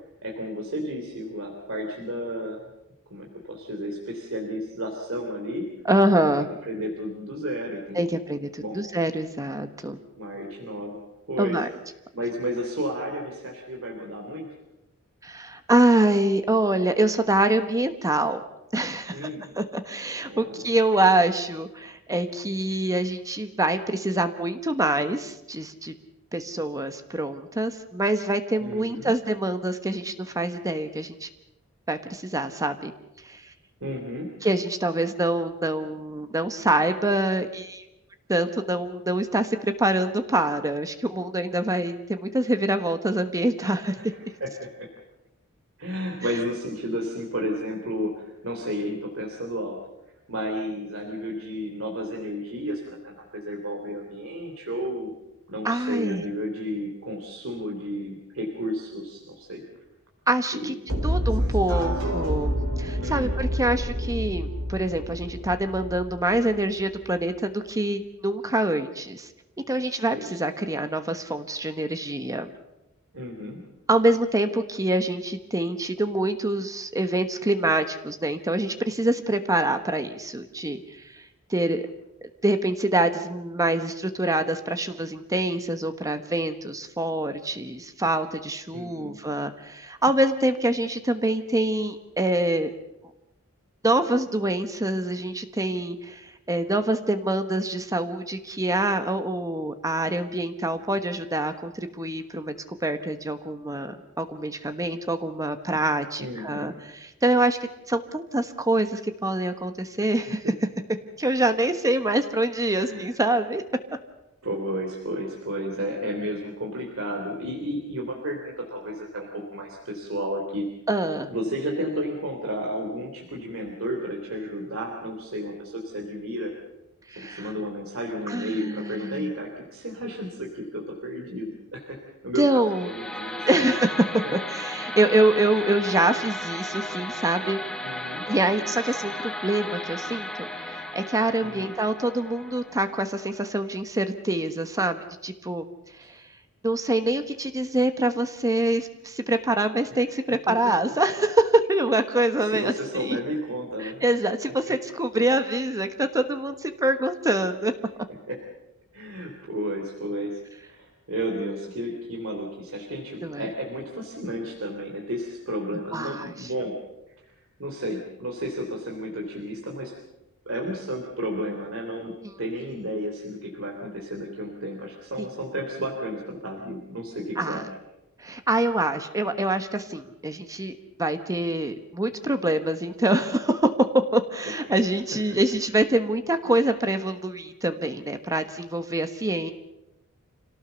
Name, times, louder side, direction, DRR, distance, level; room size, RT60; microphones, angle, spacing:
voice 1, 0.2-2.6 3.1-5.7 6.7-8.2 8.6-8.8 10.2-11.0 11.3-11.6 12.1-14.5 19.1-19.5 20.3-20.7 28.6-29.1 33.8-34.3 44.0-44.9 45.8-49.8 50.1-55.1 55.5-59.6 60.5-61.0 61.4-61.9 63.0-63.3 70.1-70.4 73.1-73.6 88.7-89.2 106.2-106.7 110.0-110.3 112.8-113.1 114.4-120.7 121.3-126.5 127.2-132.0 132.2-133.7 134.2-134.3 137.8-138.2 141.4-141.7 146.0-146.1 149.9-150.1 150.7-150.8 152.4-154.2 158.3-158.4 158.9-166.7 167.2-167.3 167.6-169.9 170.5-177.6 184.7-184.8 185.3-185.4, equal, 65° right, 0 dB, 3.4 m, -32 dB
voice 2, 5.8-6.5 7.9-10.0 11.4-11.7 15.2-18.4 18.7-19.3 19.6-25.9 26.3-31.3 31.9-32.9 33.2-33.5 34.4-37.8 38.3-44.1 55.6-56.2 60.3-60.7 61.0-69.3 69.7-72.5 73.9-81.2 81.5-81.9 82.4-92.7 93.8-106.7 107.2-107.6 107.9-110.4 111.2-113.6 120.9-121.3 127.1-127.5 128.3-129.3 132.4-132.9 133.4-137.6 138.3-145.6 146.1-146.2 146.6-153.2 153.8-157.7 161.4-161.5 163.2-163.5 165.9-166.3 175.2-175.3 177.4-177.7 178.2-180.7 181.0-189.5, right 1 dB, 15° right, 9 dB, 1.2 m, -25 dB
sound 1, 60.9-66.9, equal, 85° right, 4.4 m, -28 dB
sound 2, 132.6-143.7, left 1 dB, 5° left, 1.1 m, -35 dB
26.5 x 17.5 x 7.0 m, 0.93 s
head